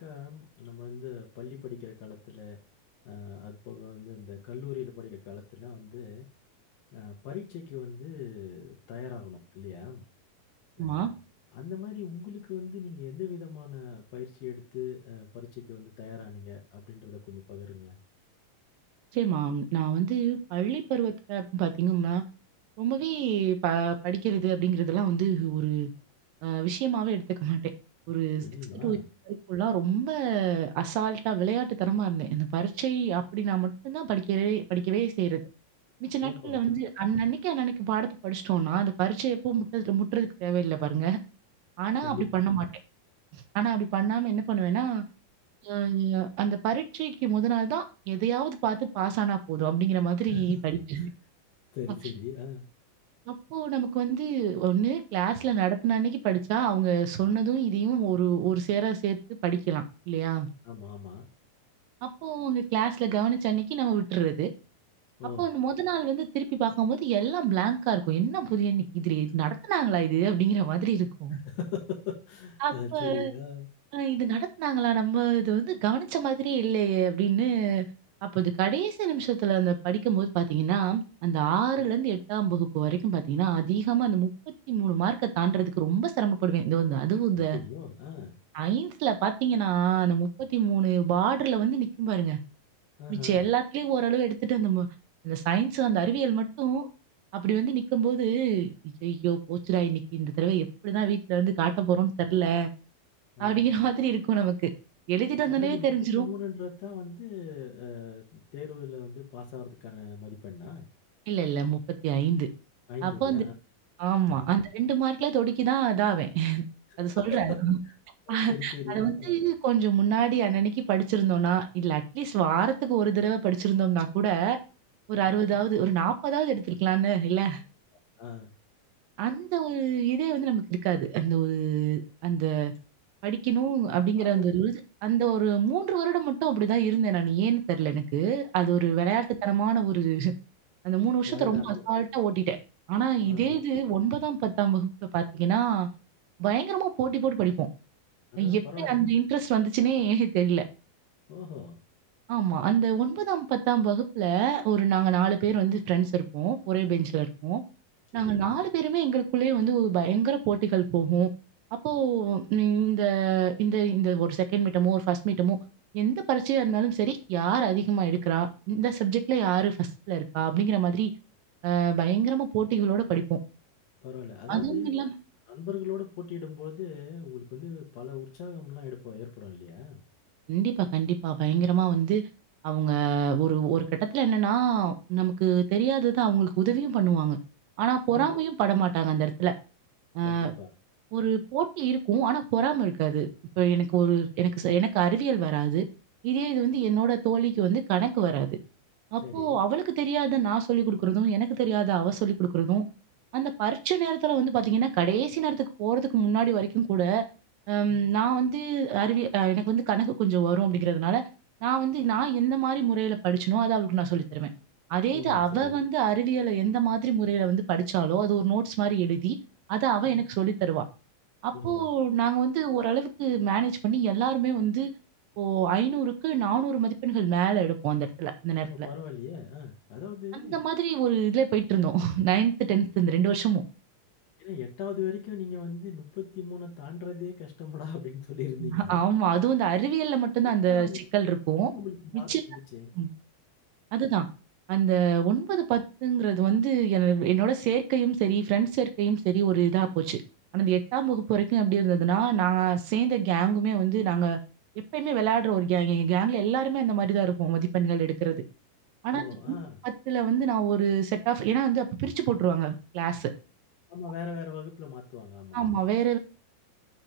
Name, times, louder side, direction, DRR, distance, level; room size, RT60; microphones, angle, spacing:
voice 1, 0.0-2.6 3.1-6.3 6.9-10.0 10.8-11.1 11.5-18.0 28.4-29.1 36.2-36.6 42.0-42.4 50.2-50.6 51.0-51.1 51.7-52.6 60.6-61.3 65.2-65.5 71.4-73.7 81.7-81.9 87.3-88.4 93.0-93.4 103.4-103.6 105.5-110.9 112.9-113.5 114.3-114.5 117.1-117.6 117.8-117.9 118.3-119.4 125.1-125.3 128.2-128.5 134.2-134.4 141.3-141.8 143.2-143.7 148.3-149.0 151.3-151.8 158.1-158.5 174.0-175.1 175.5-180.0 188.1-188.4 190.2-190.7 199.2-199.6 207.9-208.1 215.1-215.8 220.0-220.2 221.5-221.9 228.7-230.6 234.4-239.1 240.7-241.0 241.7-242.9 259.1-259.8 263.9-265.7, left 8 dB, 80° left, 1 dB, 2.8 m, -39 dB
voice 2, 10.8-11.1 19.1-22.2 22.8-25.9 26.4-27.6 28.1-28.4 28.8-29.0 29.5-35.4 36.0-41.2 41.8-42.7 43.6-45.0 45.6-51.1 53.3-60.5 62.0-64.5 65.4-71.4 72.6-73.3 73.9-77.9 78.2-84.3 84.7-87.6 88.6-92.4 93.1-94.9 95.2-96.9 97.3-102.7 103.4-104.7 105.1-106.3 111.3-112.5 113.0-113.4 114.0-116.6 117.0-117.8 118.3-124.6 125.1-127.6 129.2-132.7 133.2-140.3 140.9-142.6 142.9-145.9 146.4-147.7 148.4-150.7 152.3-157.6 158.1-161.3 161.8-165.6 165.9-171.1 171.6-173.4 174.5-175.1 180.5-182.2 182.6-187.4 187.8-189.5 190.2-190.5 191.1-193.3 193.6-195.9 196.2-198.5 199.1-202.8 203.3-207.2 207.7-211.2 211.6-214.5 214.9-219.4 219.7-220.9 221.4-224.9 225.4-228.9 230.4-233.6 238.6-241.7 242.1-242.4 243.0-243.1 243.9-244.3 244.7-250.2 250.5-254.4 254.9-258.4 259.0-259.6 259.8-263.3 265.5-266.2, right 9 dB, 80° right, 7 dB, 2.5 m, -26 dB
8.9 x 3.0 x 5.0 m, 0.31 s
omnidirectional pair, 4.1 m